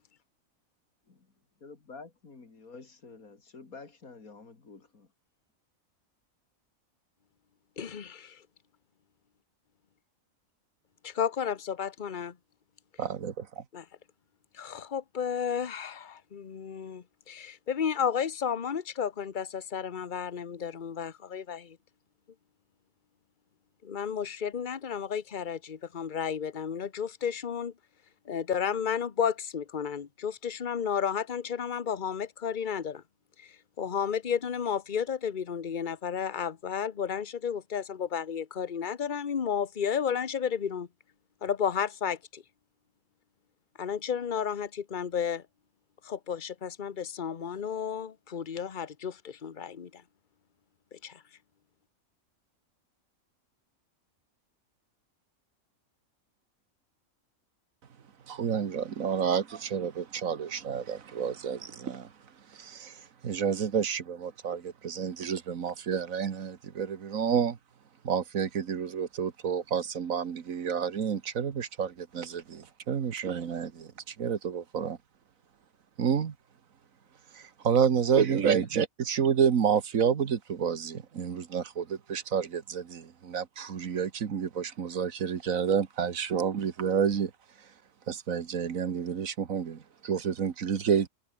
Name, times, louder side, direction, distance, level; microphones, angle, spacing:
voice 1, 1.6-5.1, left 4 dB, 85° left, 3.4 m, -49 dB
voice 2, 7.8-8.4 11.0-12.4 13.7-13.9 14.5-21.8 23.8-27.7 28.2-33.0 33.4-40.9 41.4-42.4 43.8-45.4 46.0-50.0 50.9-51.2, left 7 dB, 35° left, 1.1 m, -32 dB
voice 3, 13.0-13.6 58.3-62.1 62.5-63.0 63.2-67.6 68.0-75.0 76.0-76.3 77.3-87.3 88.1-91.1, right 7 dB, 75° right, 1.7 m, -29 dB
omnidirectional pair, 1.5 m